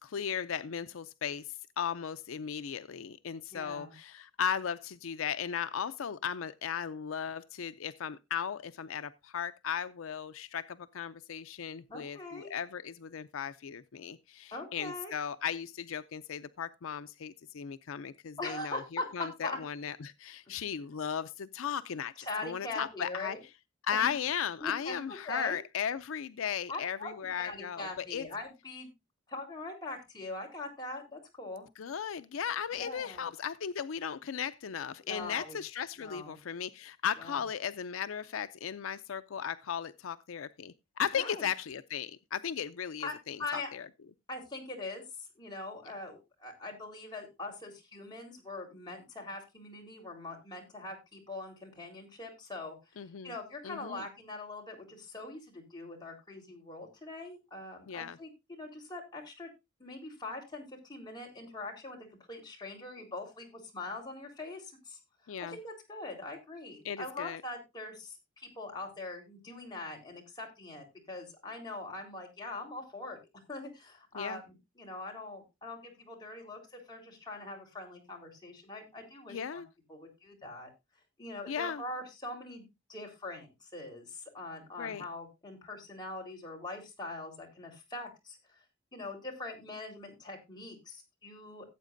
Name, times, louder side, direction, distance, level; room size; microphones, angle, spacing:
voice 1, 0.0-23.4 23.8-28.2 31.8-43.9 53.0-53.3 53.6-54.1 57.9-58.2 65.3-65.6 66.8-67.4 74.1-74.4 79.3-79.7 81.5-81.8 84.8-85.0, left 8 dB, 80° left, 0.5 m, -36 dB
voice 2, 3.5-3.9 11.9-12.5 14.5-15.1 18.4-19.6 22.2-23.4 23.9-24.1 24.6-25.6 26.7-27.1 27.4-28.9 29.3-31.7 32.7-33.3 35.0-35.6 36.0-36.4 37.2-37.4 41.1-41.4 43.0-43.7 44.3-45.0 45.4-52.8 53.2-59.5 59.8-65.0 65.4-73.2 73.5-79.6 79.9-80.7 81.2-82.6 82.9-88.6 88.9-91.6, left 2 dB, 20° left, 3.9 m, -42 dB
17.0 x 8.2 x 2.6 m
head